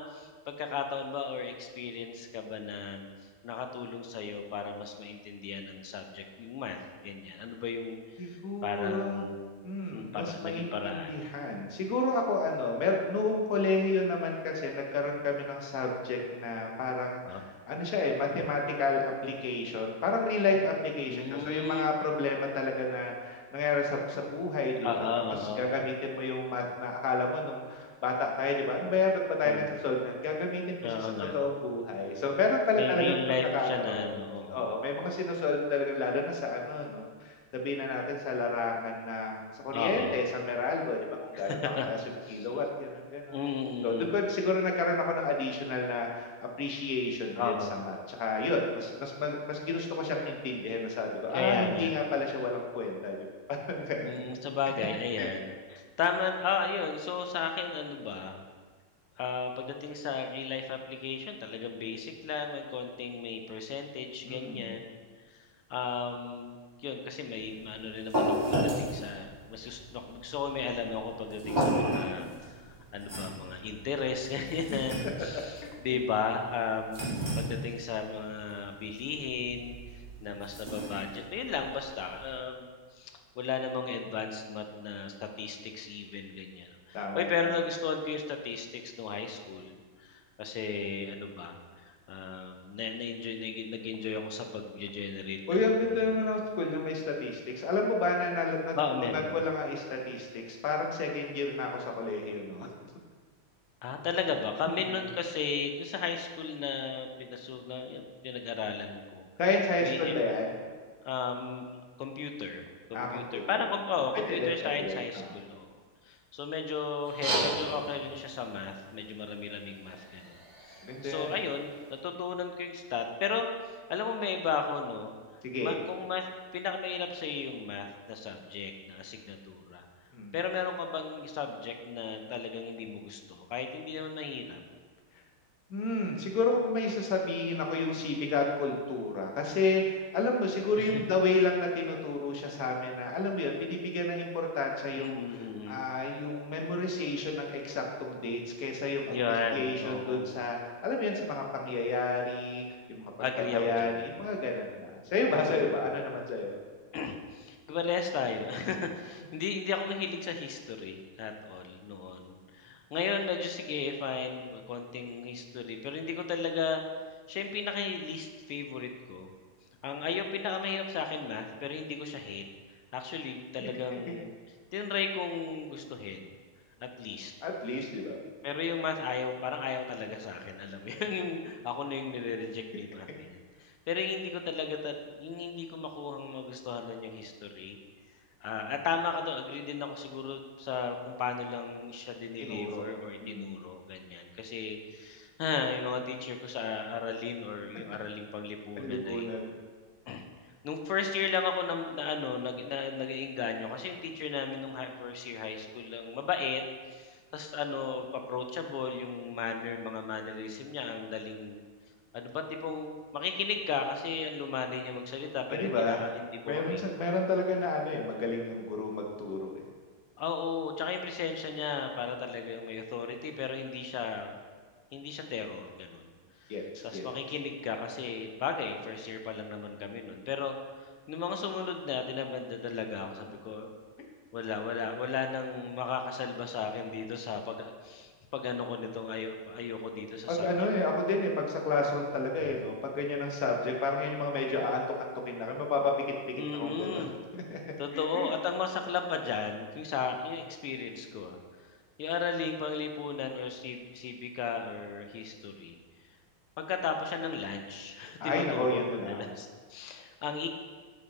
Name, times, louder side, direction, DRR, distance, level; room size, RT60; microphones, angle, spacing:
voice 1, 0.0-3.1 3.4-9.5 9.9-11.1 17.2-17.4 21.1-21.9 24.8-25.7 29.4-29.7 30.8-31.4 32.8-34.7 39.7-40.2 41.3-41.9 42.2-42.5 43.3-44.1 47.4-47.7 51.3-52.0 54.0-58.4 59.2-65.0 65.3-65.4 65.7-77.1 77.4-79.8 80.2-91.6 91.8-95.6 98.7-99.4 103.8-109.3 109.8-110.1 111.0-111.6 112.0-115.7 116.0-125.1 125.6-126.3 126.5-129.8 130.3-134.6 140.8-141.0 145.0-145.9 149.1-150.4 153.2-154.1 155.3-155.8 156.9-166.8 167.3-169.3 169.8-172.4 172.9-174.3 174.7-176.3 176.8-177.3 178.4-187.8 188.4-199.3 200.1-200.2 200.6-206.6 206.9-211.6 212.1-216.9 220.2-224.3 224.9-226.1 226.4-226.5 226.8-233.7 234.3-240.5 246.4-247.2 247.8-251.4 252.0-255.8 256.6-260.5, left 6 dB, 85° left, 6 dB, 1.6 m, -35 dB
voice 2, 8.2-9.2 9.6-25.2 25.6-31.1 31.3-33.2 33.5-34.0 34.5-42.0 42.3-43.4 43.8-47.5 47.8-53.1 53.5-54.2 55.2-55.3 64.2-64.7 75.6-75.7 86.9-87.5 95.5-102.7 104.7-104.8 109.4-110.5 112.9-113.7 114.3-115.4 120.8-121.3 125.4-125.8 130.1-130.3 135.7-145.4 145.7-149.1 149.5-152.6 152.9-153.1 153.5-156.6 173.6-174.0 177.4-178.2 192.4-192.8 193.2-193.6 198.8-199.5 215.5-216.0 216.4-219.6 226.5-227.1 240.3-245.9 246.5-247.1 247.3-247.6 247.9-248.3 258.2-259.3, left 3 dB, 55° left, 2 dB, 1.0 m, -31 dB
sound 1, 67.4-82.4, equal, 20° right, 2.2 m, -34 dB
sound 2, 117.0-122.0, right 2 dB, 45° right, 1.9 m, -37 dB
6.9 x 5.1 x 4.0 m, 1.5 s
omnidirectional pair, 2.4 m